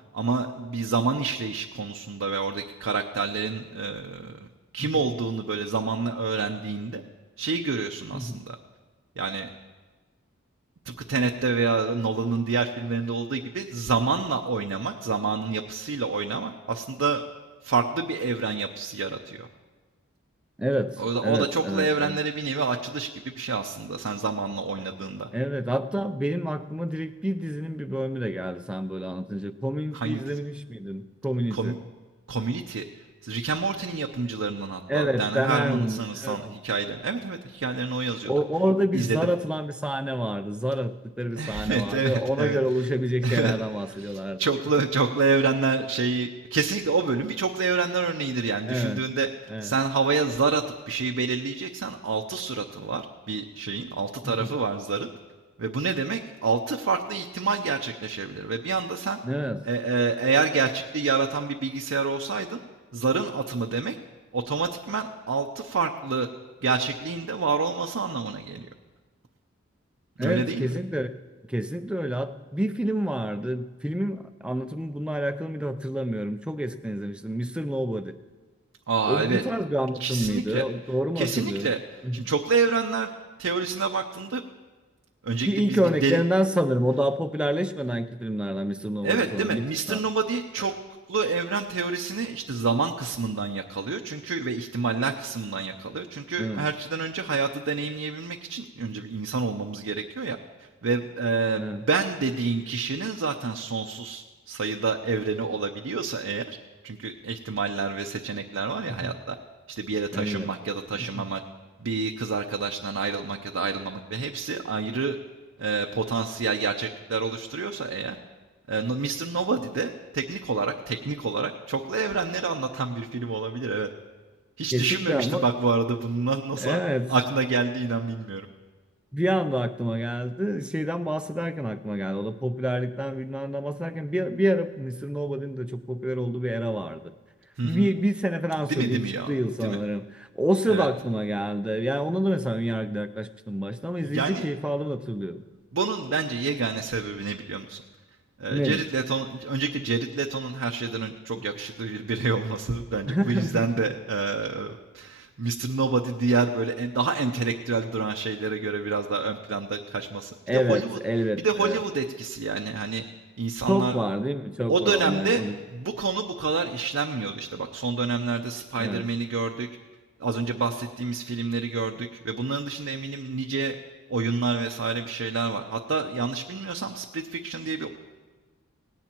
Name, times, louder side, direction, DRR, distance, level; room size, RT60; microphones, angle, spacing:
voice 1, 0.1-4.4 4.7-7.0 7.4-8.6 9.2-9.5 10.9-17.2 17.6-19.5 21.0-25.3 29.9-30.4 31.5-31.8 32.3-32.8 33.2-38.3 38.9-39.2 41.4-42.6 43.2-43.5 43.9-49.3 49.6-55.1 55.6-59.2 59.6-62.6 62.9-64.0 64.3-66.3 66.6-68.7 70.2-70.7 78.9-79.4 80.0-80.6 81.2-81.8 82.1-83.1 83.4-84.4 85.2-86.2 89.0-90.7 91.1-100.4 100.8-106.6 106.8-109.4 109.7-111.4 111.8-115.2 115.6-118.2 118.7-123.9 124.6-126.8 127.1-128.5 137.6-137.9 138.7-139.3 139.6-139.8 140.7-140.9 144.0-144.4 145.7-147.8 148.4-161.0 161.4-163.0 163.4-164.0 164.7-165.4 165.7-169.7 170.2-173.8 174.1-177.9, right 4 dB, 75° right, 3 dB, 0.6 m, -27 dB
voice 2, 20.6-22.2 25.3-31.8 34.9-36.6 38.2-44.4 48.7-49.0 49.5-49.7 54.2-54.5 59.2-59.6 70.2-71.1 71.5-78.1 79.1-81.7 82.0-82.3 85.5-89.6 89.9-90.0 96.4-96.7 101.6-101.8 108.9-109.1 110.1-110.5 110.9-111.3 124.7-125.5 126.6-127.1 129.1-137.0 137.6-145.4 148.5-148.8 153.1-153.6 160.5-161.8 163.7-165.6 168.8-169.1, equal, 5° right, 10 dB, 0.4 m, -28 dB
18.0 x 17.0 x 3.0 m, 1.3 s
head